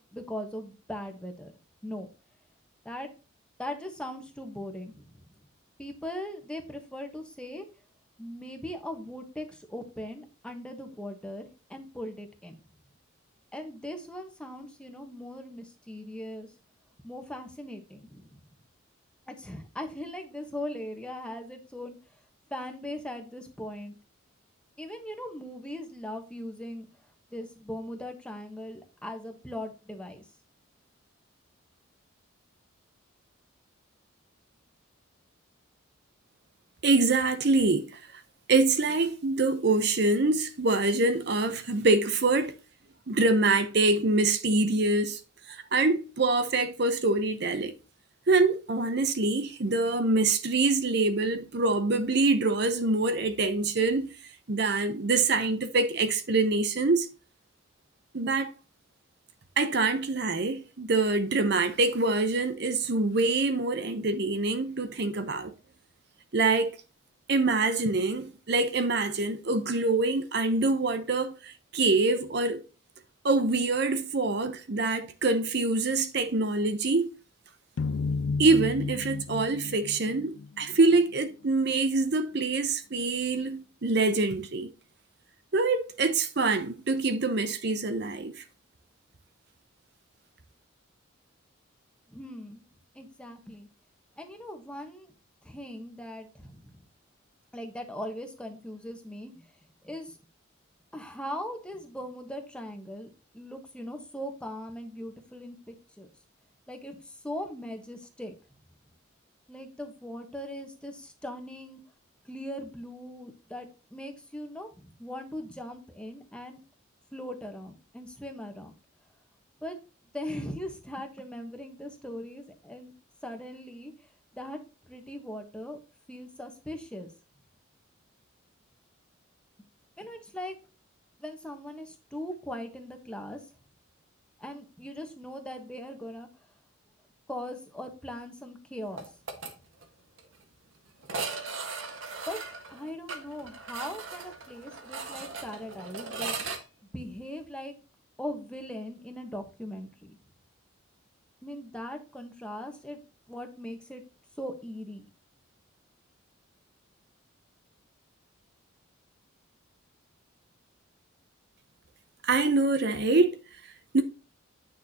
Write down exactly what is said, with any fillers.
because of bad weather. No, that that just sounds too boring. People, they prefer to say maybe a vortex opened under the water and pulled it in. And this one sounds, you know, more mysterious, more fascinating. It's, I feel like this whole area has its own fan base at this point. Even, you know, movies love using this Bermuda Triangle as a plot device. Exactly. It's like the ocean's version of Bigfoot, dramatic, mysterious, and perfect for storytelling. And honestly, the mysteries label probably draws more attention than the scientific explanations. But I can't lie, the dramatic version is way more entertaining to think about. Like imagining, like imagine a glowing underwater cave or a weird fog that confuses technology. Even if it's all fiction, I feel like it makes the place feel legendary. No, it, it's fun to keep the mysteries alive. Hmm, exactly. And you know, one thing that like that always confuses me is how this Bermuda Triangle looks, you know, so calm and beautiful in pictures. Like it's so majestic. Like the water is this stunning clear blue that makes you know want to jump in and float around and swim around. But then you start remembering the stories, and suddenly that pretty water feels suspicious. You know, it's like when someone is too quiet in the class and you just know that they are gonna cause or plan some chaos. But I don't know how can a place look like paradise but behave like a villain in a documentary. I mean that contrast it what makes it so eerie. I know, right?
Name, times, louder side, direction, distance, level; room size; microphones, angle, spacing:
voice 1, 0.0-1.5 1.8-2.1 2.8-3.1 3.6-5.1 5.8-7.7 8.2-12.5 13.5-16.5 17.0-18.3 19.3-22.0 22.5-24.0 24.8-26.9 27.3-30.2 92.1-92.7 92.9-93.7 94.2-95.1 95.4-96.8 97.5-99.3 99.8-100.2 100.9-106.1 106.7-108.3 109.5-111.8 112.3-116.6 117.1-118.7 119.6-119.8 120.1-122.9 123.2-123.9 124.3-124.6 124.9-125.8 126.1-127.1 130.0-130.5 131.2-133.4 134.4-136.3 137.3-139.0 142.3-142.4 142.7-146.4 146.9-147.7 148.2-150.2 151.4-153.0 153.3-154.0 154.4-155.1, left 1 dB, 5° left, 1.2 m, -40 dB
voice 2, 36.8-38.2 38.5-42.5 43.1-45.2 45.5-47.7 48.3-54.1 54.5-57.1 58.1-58.5 59.6-65.5 66.3-66.7 67.3-72.6 73.2-77.1 78.4-84.7 85.5-88.4 162.2-163.4 163.9-164.0, right 3 dB, 50° right, 0.8 m, -25 dB
sound 1, 77.8-81.0, left 4 dB, 60° left, 0.3 m, -32 dB
sound 2, 139.0-139.5 139.8-139.9 140.2-140.3 141.0-146.6, right 4 dB, 70° right, 1.5 m, -37 dB
9.5 x 6.5 x 2.8 m
head